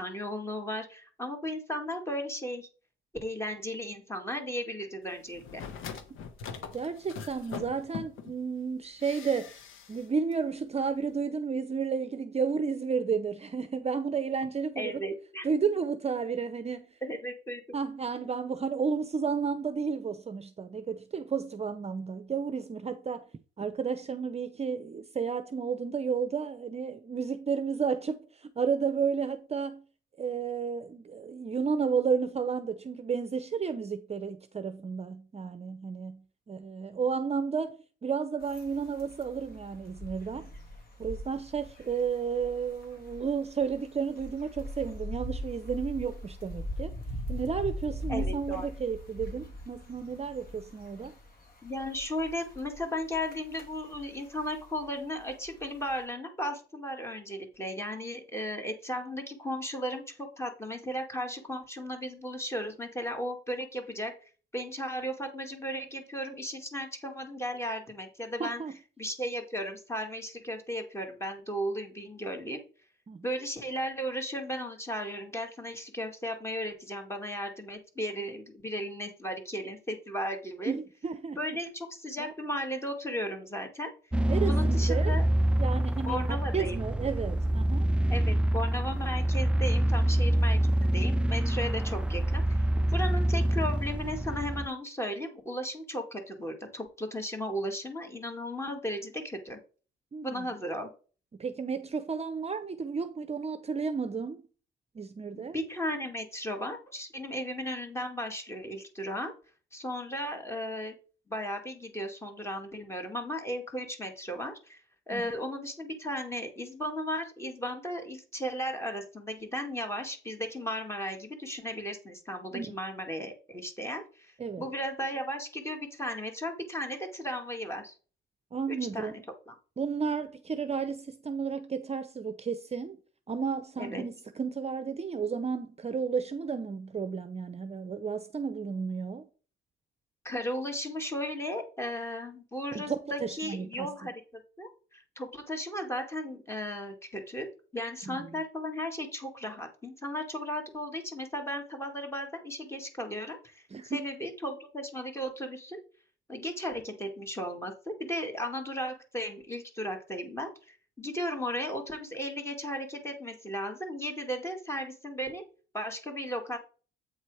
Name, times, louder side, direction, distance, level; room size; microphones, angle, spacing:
voice 1, 0.0-2.7 3.2-5.6 14.8-15.5 17.0-17.6 48.1-48.7 51.6-64.2 64.5-68.6 69.0-72.6 73.2-80.7 81.4-83.9 84.5-85.3 86.0-86.8 88.1-92.6 92.9-99.6 100.2-100.9 105.3-109.3 109.7-110.9 111.3-114.8 115.1-127.9 128.7-129.2 129.5-129.6 133.8-134.0 140.2-155.8 156.3-165.5 165.7-166.6, equal, 15° left, 1.9 m, -35 dB
sound 1, 5.3-8.4 9.0-10.1 10.3-10.4, left 7 dB, 85° left, 1.1 m, -42 dB
voice 2, 6.7-15.0 15.4-16.9 17.7-23.2 23.6-29.8 30.2-40.5 41.0-46.9 47.3-51.1 68.4-68.8 73.1-73.3 80.7-81.4 82.2-82.3 84.3-85.2 85.6-86.3 86.5-87.9 100.1-100.5 101.4-104.4 104.9-105.5 115.1-115.3 122.5-122.7 124.4-124.7 128.5-129.2 129.8-133.0 133.3-139.3 142.7-144.1 148.0-148.2 153.7-154.1, right 6 dB, 30° right, 0.7 m, -32 dB
sound 2, 38.4-56.0, left 1 dB, 50° left, 2.8 m, -41 dB
Future Ambience Background, 84.1-94.7, right 1 dB, 5° right, 0.3 m, -26 dB
8.4 x 4.1 x 4.8 m
cardioid pair, 90°, 20 cm